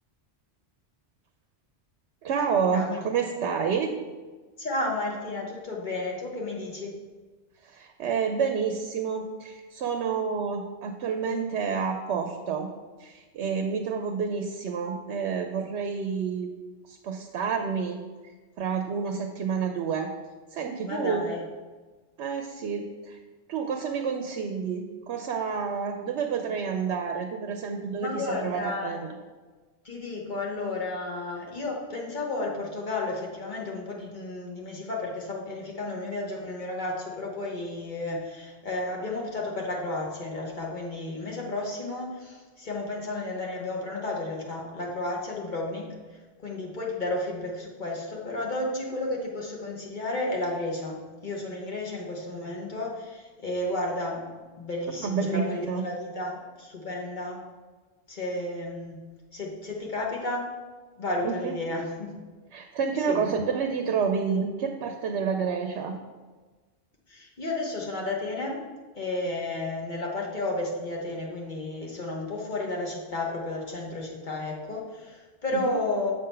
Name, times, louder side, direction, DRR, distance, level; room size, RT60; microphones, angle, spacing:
voice 1, 2.2-3.9 7.6-12.7 13.0-16.5 16.9-18.0 18.6-20.1 20.5-21.2 22.2-23.2 23.5-29.1 55.0-55.8 61.2-61.5 62.5-66.0 75.5-75.8, right 6 dB, 75° right, 5 dB, 0.9 m, -29 dB
voice 2, 4.6-7.0 20.8-21.4 28.0-29.0 29.8-45.9 46.4-54.3 54.5-57.4 58.1-59.0 59.3-60.5 61.0-62.2 63.1-63.3 67.1-68.6 69.0-76.1, left 2 dB, 45° left, -1 dB, 1.3 m, -32 dB
7.0 x 3.8 x 5.5 m, 1.3 s
omnidirectional pair, 1.2 m